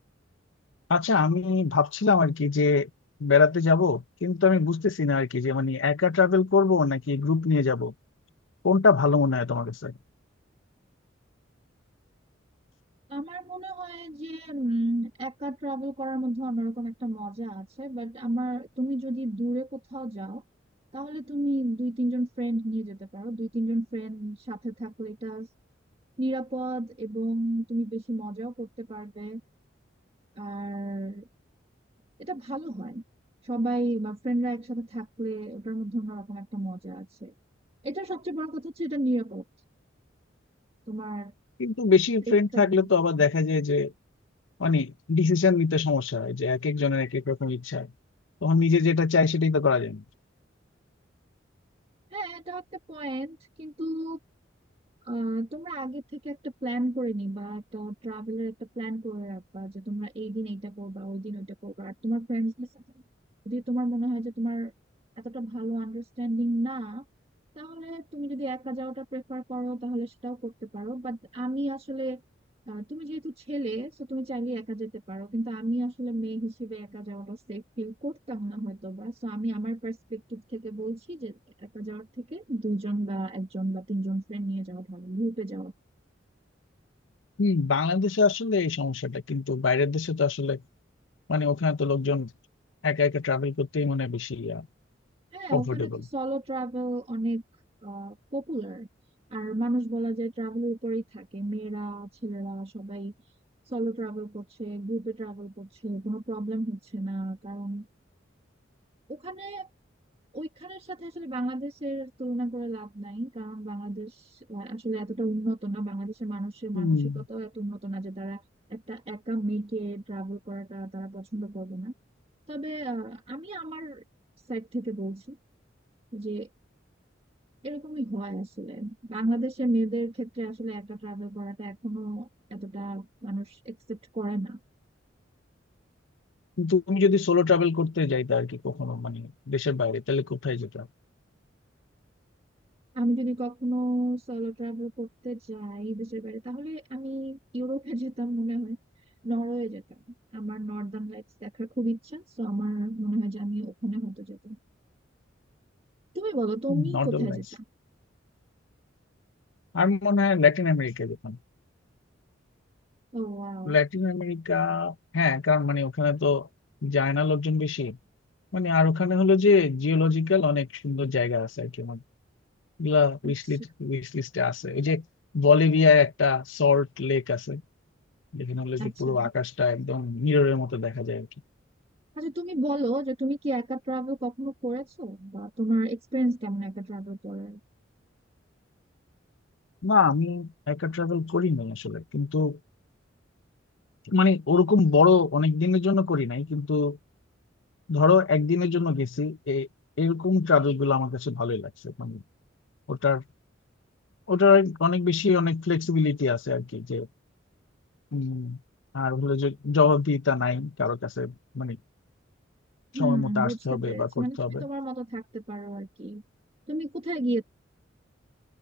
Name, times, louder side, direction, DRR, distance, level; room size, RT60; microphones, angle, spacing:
voice 1, 0.9-2.9 3.2-7.9 8.6-9.9 41.6-43.9 44.6-47.9 48.4-50.0 87.4-90.6 91.3-92.3 92.8-94.7 95.5-96.0 116.7-117.2 136.6-140.9 156.7-157.4 159.7-161.4 163.7-166.5 166.8-168.0 168.5-172.0 172.8-175.0 175.3-177.6 178.3-181.3 189.8-192.6 194.1-197.0 197.9-199.7 200.0-202.2 202.9-203.2 204.3-207.1 208.1-208.6 208.9-211.8 213.0-214.7, left 5 dB, 90° left, 0.7 m, -24 dB
voice 2, 13.1-20.4 20.9-25.5 26.2-29.4 30.4-31.2 32.2-33.0 33.4-37.3 37.8-39.4 40.9-41.3 42.3-42.9 52.1-54.2 55.0-62.7 63.4-64.7 65.2-67.0 67.5-72.2 72.7-85.7 95.3-97.4 97.8-98.9 99.3-103.1 103.7-107.9 109.1-109.7 110.3-118.4 118.7-121.9 122.5-124.0 124.5-125.4 126.1-126.5 127.6-134.6 142.9-148.8 149.2-149.8 150.3-154.6 156.1-157.4 163.1-163.8 173.2-173.3 178.8-179.3 182.1-187.6 212.9-216.2 216.7-217.4, right 1 dB, 30° right, 1.6 m, -32 dB
open air
head